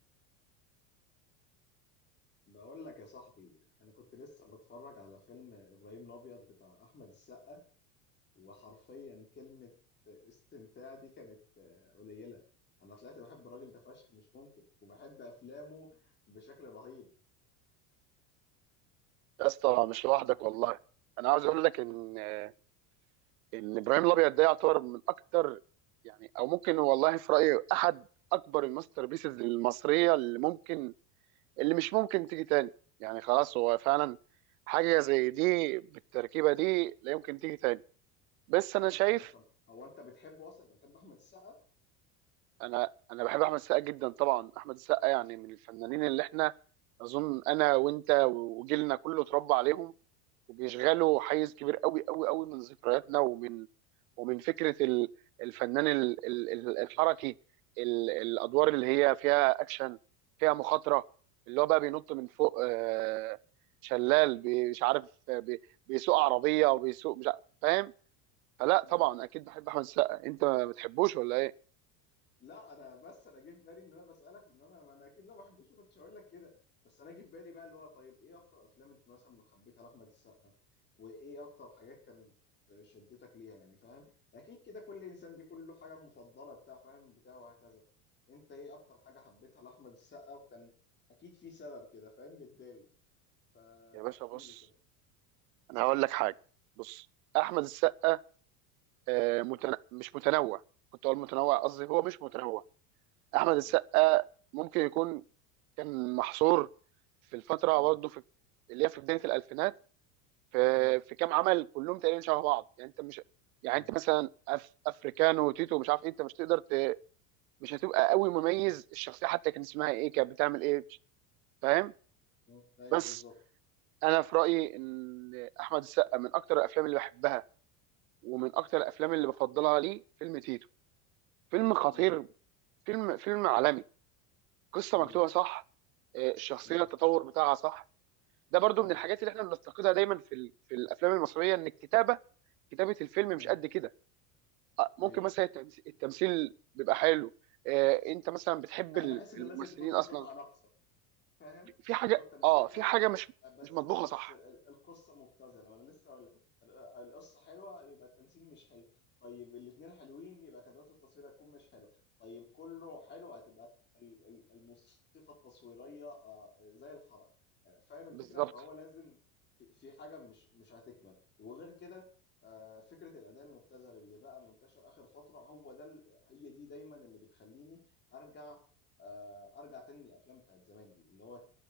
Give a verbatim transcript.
بقول لك يا صاحبي، انا كنت لسه بتفرج على فيلم ابراهيم الابيض بتاع احمد السقا، وحرفيا كلمة استمتاع دي كانت قليلة. انا طلعت بحب الراجل ده فشخ، مش ممكن، وبحب افلامه بشكل رهيب. يا اسطى مش لوحدك والله. انا عاوز اقول لك ان ان ابراهيم الابيض ده يعتبر من اكتر، يعني او ممكن والله في رايي احد اكبر الماستر بيسز المصريه اللي ممكن، اللي مش ممكن تيجي تاني. يعني خلاص هو فعلا حاجه زي دي بالتركيبه دي لا يمكن تيجي تاني. بس انا شايف، هو انت بتحبه اصلا؟ بتحب احمد السقا؟ انا انا بحب احمد السقا جدا طبعا. احمد السقا يعني من الفنانين اللي احنا اظن انا وانت وجيلنا كله اتربى عليهم، وبيشغلوا حيز كبير قوي قوي قوي من ذكرياتنا، ومن ومن فكره ال- الفنان ال- ال- ال- الحركي، ال- الادوار اللي هي فيها اكشن، فيها مخاطره، اللي هو بقى بينط من فوق آه، شلال، بي- مش عارف آه، بي- بيسوق عربيه وبيسوق مش عارف فاهم. فلا طبعا اكيد بحب احمد السقا. انت ما بتحبوش ولا ايه؟ لا انا بس انا جه في بالي ان انا بسالك، ان انا ما انا اكيد لو ما بحبوش ما كنتش هقول لك كده. بس انا جه في بالي بقى اللي هو طيب ايه اكتر افلام انت مثلا حبيتها لاحمد السقا؟ وايه اكتر حاجات كانت شدتك ليها؟ يعني فاهم، اكيد كده كل انسان بيكون له حاجه مفضله بتاع، فاهم بتاعه وهكذا. انت ايه اكتر حاجه حبيتها لاحمد السقا؟ وكان اكيد في سبب كده فاهم بالتالي، يا باشا فاحكي لي كده. بص، انا هقول لك حاجه. بص، احمد السقا آه، متن... مش متنوع. كنت اقول متنوع، قصدي هو مش متنوع. احمد السقا ممكن يكون كان محصور في الفتره برضه، في اللي هي في بدايه الالفينات، في في كام عمل كلهم تقريبا شبه بعض. يعني انت مش، يعني انت مثلا أف... افريكانو وتيتو مش عارف إيه، انت مش تقدر ت... مش هتبقى قوي مميز الشخصيه حتى كان اسمها ايه، كانت بتعمل ايه، فاهم. مم. ايوه بس بالظبط. انا في رايي ان احمد السقا من اكتر الافلام اللي بحبها، ومن اكتر الافلام اللي بفضلها ليه فيلم تيتو. فيلم مم. خطير، فيلم فيلم عالمي. قصه مم. مكتوبه صح، آه، الشخصيه مم. التطور بتاعها صح. ده برضو من مم. الحاجات اللي احنا بنفتقدها دايما في ال- في الافلام المصريه، ان الكتابه، كتابه الفيلم مش مم. قد كده. آه، ممكن ايوه. مثلا التمس- التمثيل بيبقى حلو. آه، انت مثلا بتحب لا ال- بحس ان لازم الممثلين يكون اصلا. مطبوخ على اقصى، فاهم في اللي هو حاجه اه التمثيل في حاجه حلو، مش مش بس مطبوخه بس صح. ال- القصه مبتذله. انا لسه هقول لك، ال- القصه حلوه يبقى التمثيل مش حلو. طيب الاثنين حلوين يبقى كادرات التصوير هتكون مش حلو. طيب كله حلو هتبقى ال- ال- الموسيقى التصويريه آه، زي الخرا. آه، فاهم الفكره؟ بالظبط. فهو لازم في في حاجه مش مش هتكمل. وغير كده آه، فكره الاداء المبتذل اللي بقى منتشر اخر فتره، هو ده ال- هي دي دايما اللي بتخليني ارجع آه، ارجع تاني للافلام بتاعت زمان دي، اللي هو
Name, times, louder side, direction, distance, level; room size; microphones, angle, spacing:
voice 1, 2.5-7.6 8.4-9.7 10.1-12.4 12.8-17.1 38.8-41.6 62.6-62.7 68.8-69.1 72.4-76.5 76.8-80.5 81.0-82.3 82.7-87.8 88.3-90.7 91.1-92.9 93.5-94.8 103.5-103.7 107.8-108.0 110.7-111.0 113.7-113.9 118.5-118.8 122.5-123.3 131.9-132.2 134.9-135.2 136.6-136.9 138.8-139.0 143.3-143.6 145.0-145.2 148.9-150.7 151.4-151.7 152.0-152.9 153.4-158.9 159.2-161.9 162.2-167.3 167.6-169.2 169.6-172.1 172.4-177.8 178.1-178.6 179.0-181.5, left 3 dB, 25° left, 5.4 m, -52 dB
voice 2, 19.4-20.8 21.2-22.5 23.5-25.6 26.0-28.0 28.3-30.9 31.6-32.7 33.0-34.2 34.7-35.8 36.1-37.8 38.5-39.2 42.6-46.5 47.0-49.9 50.5-53.7 54.2-55.1 55.4-57.3 57.8-60.0 60.4-61.0 61.5-63.4 63.8-65.6 65.9-67.9 68.6-71.5 93.9-94.6 95.7-96.3 96.8-97.0 97.3-98.2 99.1-100.6 101.0-102.6 103.3-104.2 104.5-105.2 105.8-106.7 107.3-108.2 108.7-109.7 110.5-113.2 113.6-117.0 117.6-120.8 121.6-121.9 122.9-123.2 124.0-127.4 128.2-130.6 131.5-132.2 132.9-133.8 134.7-135.6 136.1-137.8 138.5-142.2 142.8-143.9 144.8-145.7 146.0-146.5 146.8-147.3 147.7-150.2 151.9-153.2 153.7-154.3 168.4-168.5, right 23 dB, 85° right, 0.6 m, -29 dB
12.5 x 10.0 x 7.4 m
supercardioid pair, 150°, 41 cm